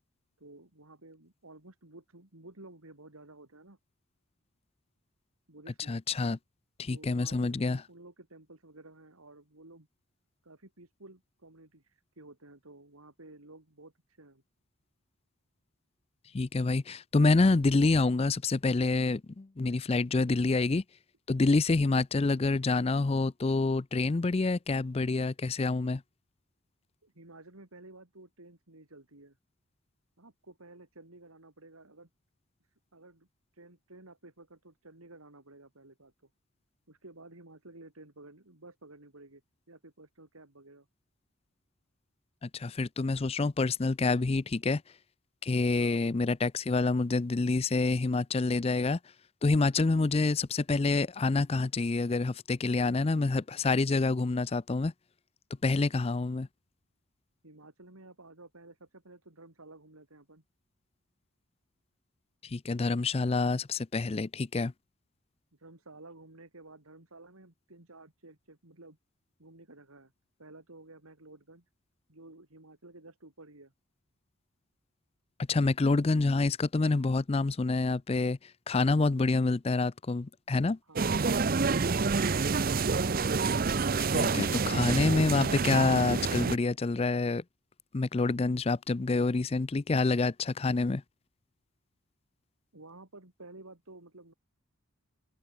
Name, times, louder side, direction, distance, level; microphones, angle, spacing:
voice 1, 0.4-3.8 5.5-6.0 6.9-9.9 10.4-14.4 21.7-21.9 27.0-29.4 30.2-32.1 32.9-33.3 33.5-36.1 36.9-39.4 39.7-40.9 45.7-46.2 57.4-60.4 65.5-69.0 69.4-70.1 70.4-71.6 72.1-73.7 92.7-94.3, right 2 dB, 80° right, 3.4 m, -53 dB
voice 2, 5.9-6.4 6.8-7.8 16.3-20.8 21.3-26.0 42.4-44.8 45.4-49.0 49.4-54.9 55.6-56.5 62.4-64.7 75.5-78.4 78.7-80.8 84.0-87.4 87.9-91.0, left 3 dB, 25° left, 0.4 m, -27 dB
sound 1, 81.0-86.6, right 4 dB, 40° right, 0.6 m, -28 dB
head